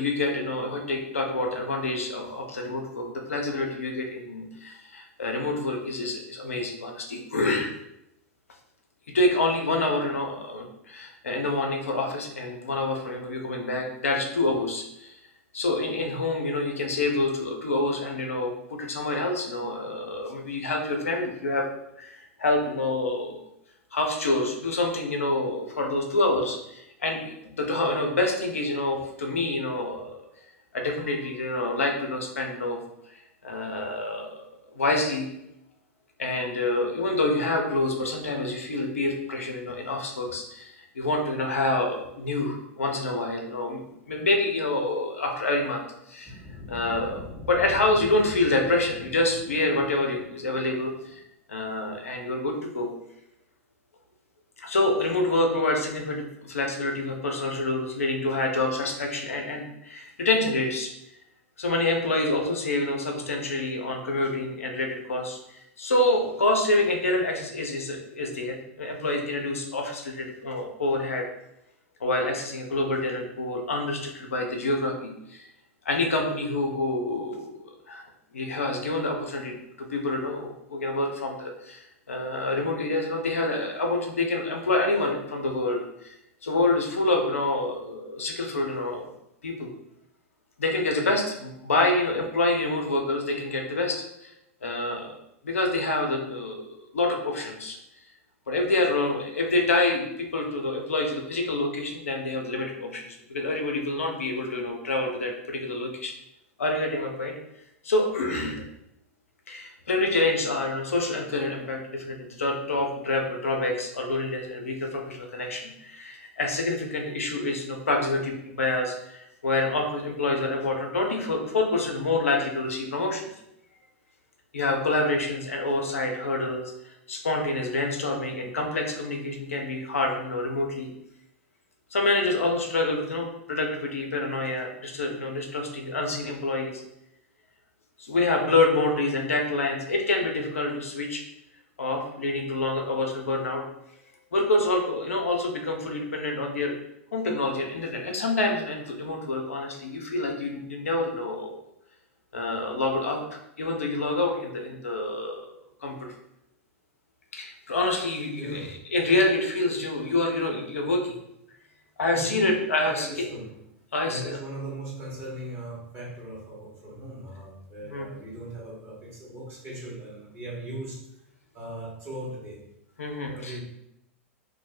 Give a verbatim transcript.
you get, you know, when they talk about the advantage of, of the remote work, the flexibility you get in uh, remote work is, is, is amazing, honestly. You take only one hour, you know, uh, in the morning for office and one hour for, you know, you coming back. That's two hours. So in, in home, you know, you can save those two, two hours and, you know, put it somewhere else. You know, uh, maybe help your family. If you have help, you know, house chores, do something, you know, for those two hours. And the, the you know, best thing is, you know, to me, you know, I definitely, you know, like to, you know, spend, you know, uh, wisely. And uh, even though you have clothes, but sometimes you feel peer pressure, you know, in office works. You want to, you know, have new once in a while, you know, m- maybe, you know, after every month. Uh, but at house, you don't feel that pressure. You just wear whatever is available, uh, and you're good to go. So, remote work provides significant flexibility for personal schedules, leading to higher job satisfaction and, and retention rates. So, many employees also save, you know, substantially on commuting and related costs. So, cost saving internet access is, is, is there. Employees can reduce office related, you know, overhead while accessing a global talent pool unrestricted by the geography. Any company who, who has given the opportunity to people, you know, who can work from the uh, remote areas, you know, they have the opportunity, they can employ anyone from the world. So world is full of, you know, skillful, you know, people. They can get the best by, you know, employing remote workers. They can get the best uh, because they have the uh, lot of options. But if they are uh, if they tie people to the employee to the physical location, then they have limited options because everybody will not be able to, you know, travel to that particular location. Are you getting my point? So primary challenges are, you know, social and career impact, different top top dra- drawbacks or loneliness and weaker professional connection. A significant issue is, you know, proximity bias, where office employees are reported twenty-four percent more likely to receive promotions. You have collaborations and oversight hurdles, spontaneous brainstorming, and complex communication can be hard, you know, remotely. Some managers also struggle with, you know, productivity, paranoia, distra- you know, distrusting unseen employees. So we have blurred boundaries and tactile lines. It can be difficult to switch off, leading to longer hours and burnout. Workers also, you know, also become fully dependent on their home technology and internet. And sometimes in remote work, honestly, you feel like you, you never know uh, log out, even though you log out in the in the computer. But honestly, you- in reality, it feels you you are, you know, you're working. I have seen it. I have That is seen. true. I And see. that's one of the most concerning uh, factor of uh, work from home, uh, where uh, we don't have a, a fixed work schedule and we have used uh, throughout the day. Mm-hmm. What do you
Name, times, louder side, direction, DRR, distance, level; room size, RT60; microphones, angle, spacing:
voice 1, 0.0-7.7 9.1-15.2 15.5-21.7 22.0-23.4 23.9-30.2 30.7-32.8 33.1-35.3 36.2-45.8 46.1-46.4 46.7-51.2 51.5-52.9 54.6-60.9 61.6-71.3 72.0-75.5 75.9-78.0 78.3-86.2 86.4-89.1 89.4-89.7 90.6-94.3 94.6-95.2 95.4-97.8 98.5-106.1 106.6-107.3 107.8-108.6 109.5-123.2 124.5-126.7 127.1-130.9 131.9-136.8 138.0-141.2 141.8-143.6 144.3-146.7 147.1-151.6 152.3-155.4 155.8-156.0 157.3-161.2 162.0-163.3 163.9-164.4 167.8-168.1 173.0-173.6, left 2 dB, 80° left, 2 dB, 0.5 m, -27 dB
sound 1, 46.2-51.2, left 1 dB, 5° right, 1.0 m, -42 dB
voice 2, 158.3-158.7 162.1-162.5 162.8-163.5 164.0-171.0 171.5-172.6 173.3-173.6, right 1 dB, 30° right, -5 dB, 1.3 m, -38 dB
2.5 x 2.0 x 3.9 m, 0.83 s
figure-of-eight pair, 95°, 7 cm